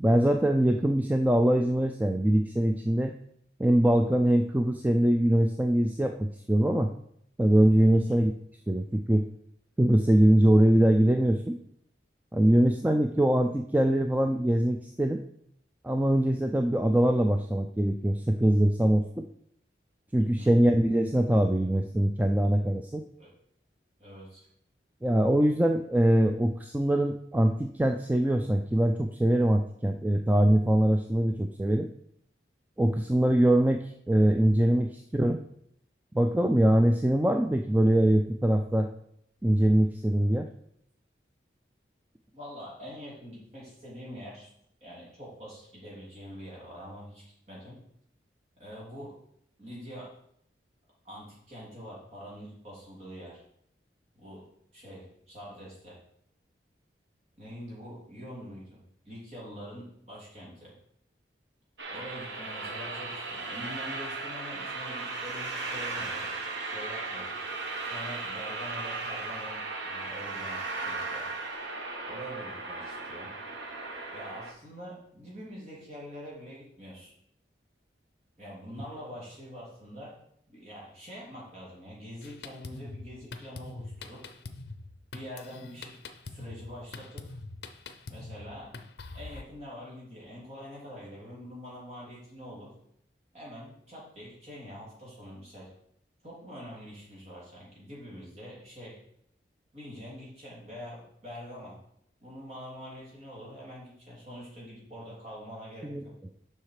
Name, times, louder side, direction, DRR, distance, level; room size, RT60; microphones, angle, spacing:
voice 1, 0.0-3.1 3.6-6.9 7.4-8.3 8.7-9.2 9.8-11.6 12.3-15.2 15.8-19.2 20.1-23.0 25.0-31.9 32.8-35.4 36.1-38.9 39.4-40.5 105.8-106.0, right 1 dB, 10° right, 5 dB, 0.3 m, -23 dB
voice 2, 20.2-20.5 23.2-23.3 24.0-24.4 42.3-44.5 44.8-47.8 48.6-49.2 49.6-50.1 51.0-53.4 54.2-54.4 54.7-56.0 57.4-60.7 61.9-66.2 66.6-67.4 67.9-71.3 72.0-73.3 74.1-77.1 78.4-80.1 80.5-84.2 85.1-86.0 86.2-87.3 88.1-88.7 89.1-92.7 93.3-95.7 96.2-99.0 99.7-101.8 102.2-106.2, equal, 35° right, -5 dB, 3.3 m, -45 dB
sound 1, 61.8-74.5, right 3 dB, 80° right, 1.2 m, -36 dB
Drum kit, 82.2-89.4, left 3 dB, 65° left, 0.6 m, -44 dB
7.2 x 5.7 x 4.9 m, 0.70 s
head